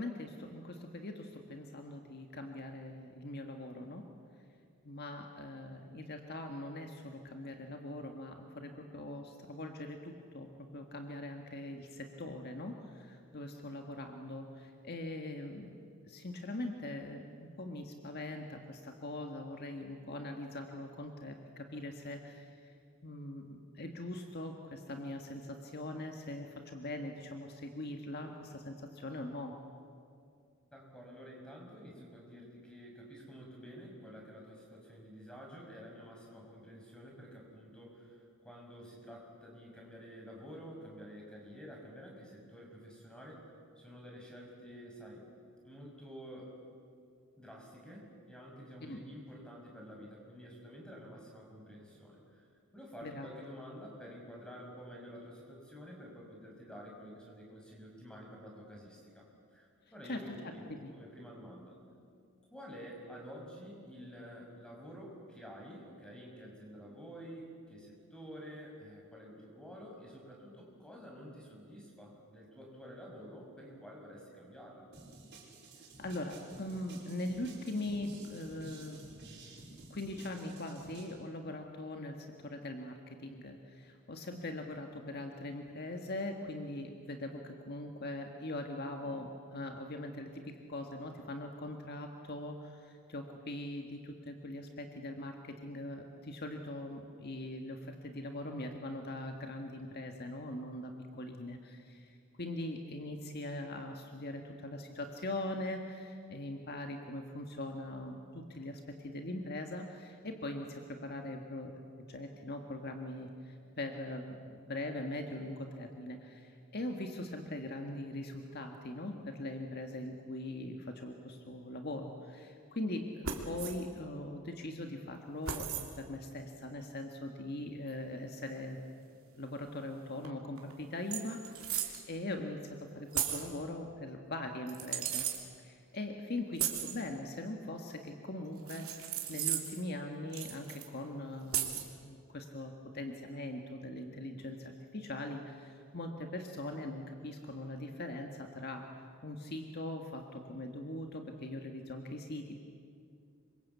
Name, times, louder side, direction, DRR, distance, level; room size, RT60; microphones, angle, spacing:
voice 1, 0.0-4.0 4.8-15.8 16.1-22.7 23.0-29.5 48.8-49.0 53.0-53.3 60.0-60.2 60.8-60.9 76.0-79.0 79.7-111.8 112.1-128.8 129.3-135.3 135.6-148.8 149.2-152.6, left 1 dB, 50° left, 4 dB, 1.7 m, -41 dB
voice 2, 30.7-43.5 43.8-45.3 45.6-46.6 47.4-52.5 52.7-59.3 59.5-61.8 62.5-74.9, equal, 5° left, -1 dB, 6.1 m, -50 dB
sound 1, 74.9-81.1, right 2 dB, 55° right, 5.8 m, -53 dB
sound 2, 123.2-123.8 125.4-125.9 127.9-128.0 130.2-130.3 130.6-130.7 131.1-132.0 133.1-133.5 134.7-135.4 136.5-136.9 138.7-139.8 140.3-140.9 141.5-141.9, right 10 dB, 80° right, 3.2 m, -35 dB
27.5 x 24.0 x 8.3 m, 2.3 s
head